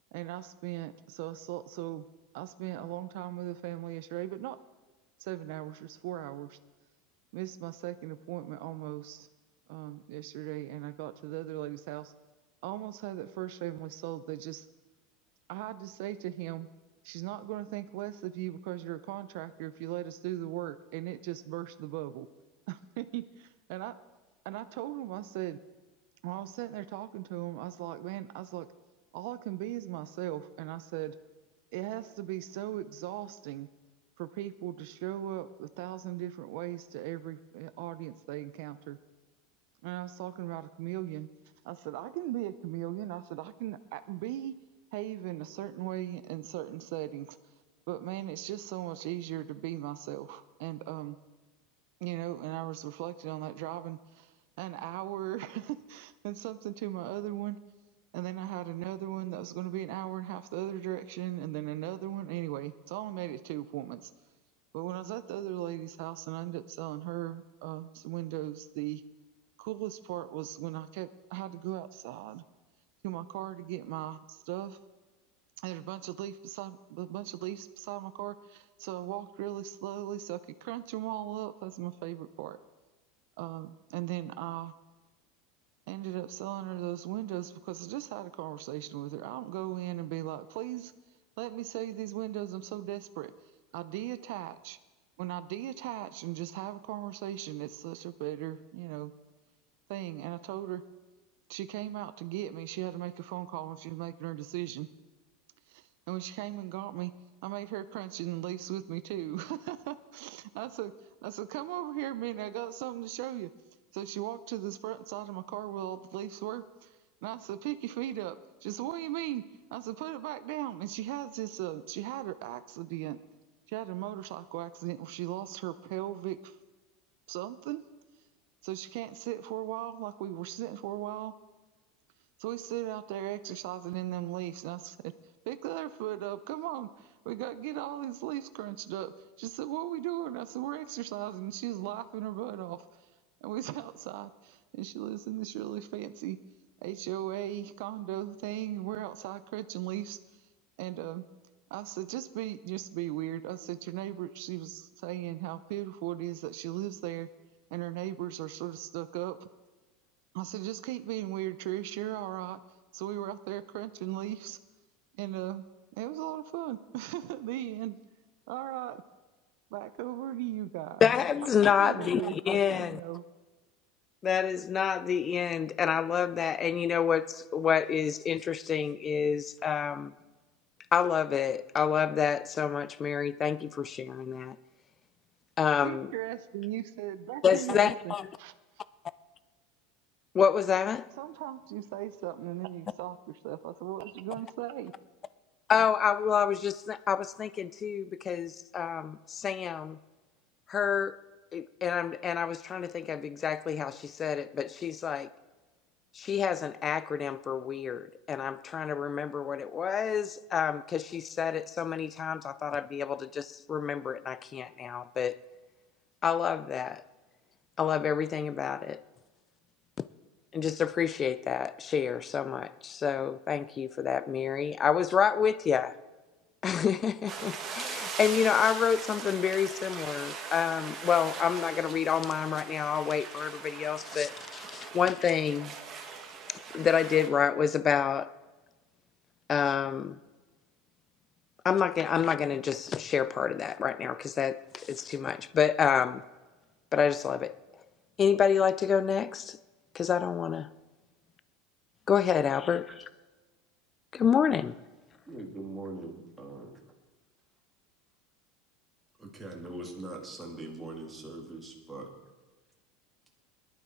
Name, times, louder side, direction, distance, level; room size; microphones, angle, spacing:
voice 1, 0.1-2.1 2.3-4.6 5.2-6.6 7.3-9.3 9.7-12.1 12.6-14.7 15.5-16.7 17.0-22.3 22.7-24.0 24.4-25.6 26.2-28.7 29.1-31.2 31.7-33.7 34.2-39.0 39.8-41.3 41.6-44.5 44.9-47.4 47.9-51.2 52.0-54.3 54.6-57.6 58.1-64.1 64.7-69.0 69.6-72.4 73.0-74.8 75.6-82.6 83.4-84.7 85.9-90.9 91.4-93.3 93.7-94.8 95.2-99.1 99.9-100.8 101.5-104.9 105.7-107.1 107.4-110.9 111.2-113.5 113.9-116.9 117.2-119.4 119.7-123.2 123.7-126.5 127.3-127.8 128.6-131.3 132.4-135.1 135.5-139.1 139.4-142.9 143.4-146.4 146.8-150.2 150.8-151.2 151.7-157.3 157.7-159.5 160.3-162.6 162.9-164.6 165.2-165.6 166.0-168.0 168.5-169.0 169.7-171.0 171.8-173.2 185.8-188.5 191.2-194.9, right 15 dB, 65° right, 0.6 m, -38 dB
voice 2, 171.0-173.0 174.2-180.1 180.9-184.6 185.6-186.1 187.4-188.3 190.3-191.1 195.7-200.0 200.7-201.2 201.5-205.3 206.1-215.4 216.2-217.0 217.8-219.0 220.0-220.1 220.5-225.9 226.6-235.7 236.5-238.3 239.5-240.2 241.6-246.2 246.9-247.6 248.2-249.6 249.9-250.7 252.1-252.9 254.1-254.8, left 7 dB, 20° left, 0.3 m, -28 dB
sound 1, 227.3-237.3, right 5 dB, 25° right, 1.4 m, -40 dB
voice 3, 255.3-256.7 259.2-262.1, right 2 dB, 10° right, 1.9 m, -42 dB
19.0 x 11.5 x 4.4 m
supercardioid pair, 165°, 0 cm